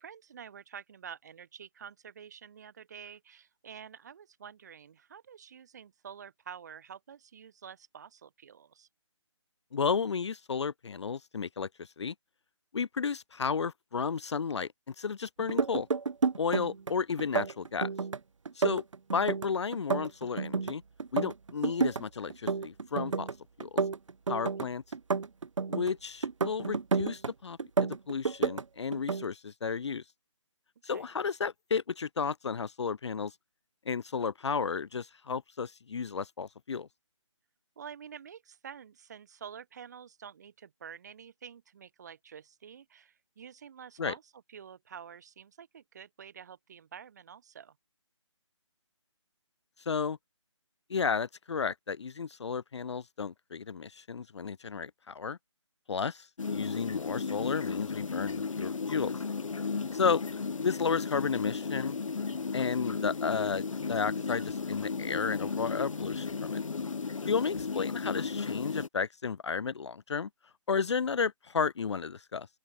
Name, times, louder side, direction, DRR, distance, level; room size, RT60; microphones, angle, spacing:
voice 1, 0.0-8.9 16.7-16.8 30.8-31.0 37.8-44.2 44.5-47.8, right 7 dB, 35° right, 5.4 m, -48 dB
voice 2, 9.7-12.1 12.7-15.9 16.4-17.9 18.6-18.8 19.1-20.8 21.1-23.3 23.6-23.8 24.3-24.8 25.7-30.0 30.8-33.3 33.9-36.9 44.0-44.1 49.9-50.2 50.9-55.4 55.9-59.2 59.9-60.2 60.6-62.0 62.5-66.6 67.3-70.3 70.7-72.5, left 5 dB, 60° left, 0.5 m, -33 dB
sound 1, 15.4-16.9 17.2-18.2 18.5-20.7 21.0-22.0 22.3-23.3 23.6-25.9 26.2-27.3 27.6-28.6 28.9-29.3, right 5 dB, 75° right, 1.1 m, -30 dB
sound 2, 56.4-68.9, left 4 dB, 85° left, 1.0 m, -35 dB
open air
hypercardioid pair, 170°, 16 cm